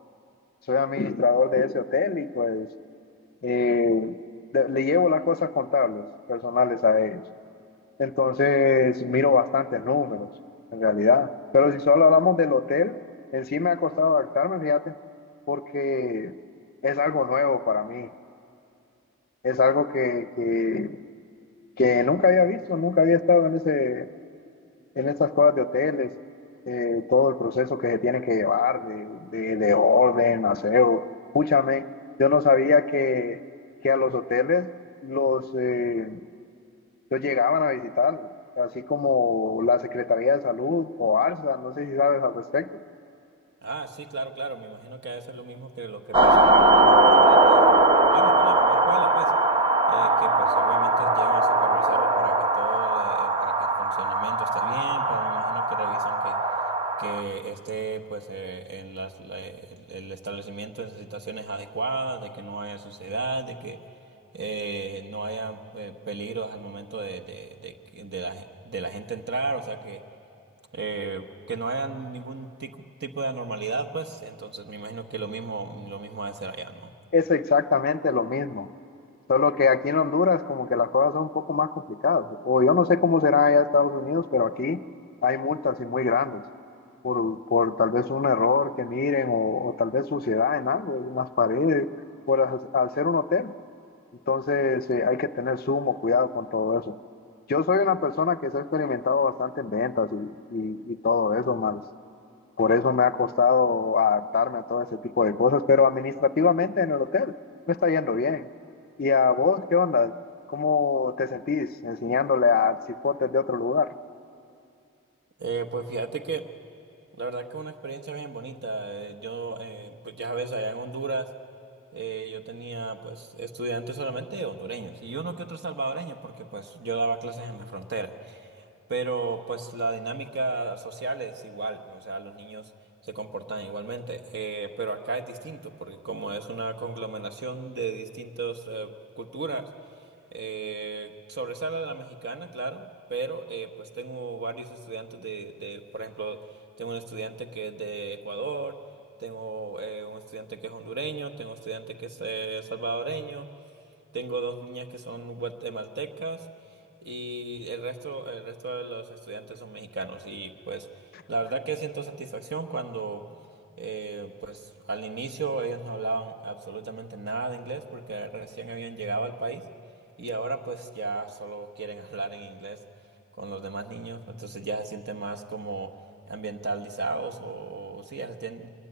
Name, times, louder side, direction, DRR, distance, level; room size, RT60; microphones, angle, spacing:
voice 1, 0.7-2.7 3.4-4.1 4.5-7.2 8.0-10.3 10.7-13.0 13.3-14.9 15.5-16.3 16.8-18.1 19.4-21.0 21.8-24.1 25.0-26.2 26.7-31.1 31.3-31.8 32.2-33.4 33.8-34.7 35.0-36.2 37.1-38.3 38.6-42.7 77.1-78.7 79.3-84.8 85.2-86.4 87.0-91.9 92.3-93.6 94.3-97.0 97.5-101.8 102.6-107.3 107.7-108.5 109.0-110.1 110.5-113.9, left 5 dB, 45° left, 15 dB, 0.5 m, -23 dB
voice 2, 43.6-49.3 49.9-56.4 57.0-63.8 64.3-70.0 70.7-76.9 115.4-116.4 117.1-121.3 121.9-132.6 133.0-139.7 140.3-146.4 146.8-148.7 149.2-153.5 154.1-156.4 157.0-160.9 161.3-163.2 163.8-169.6 170.2-172.8 173.4-175.9 176.3-178.7, right 3 dB, 50° right, 7 dB, 1.2 m, -34 dB
sound 1, 46.1-57.2, right 2 dB, 25° right, 0.8 m, -20 dB
24.5 x 20.0 x 9.6 m, 2.7 s
head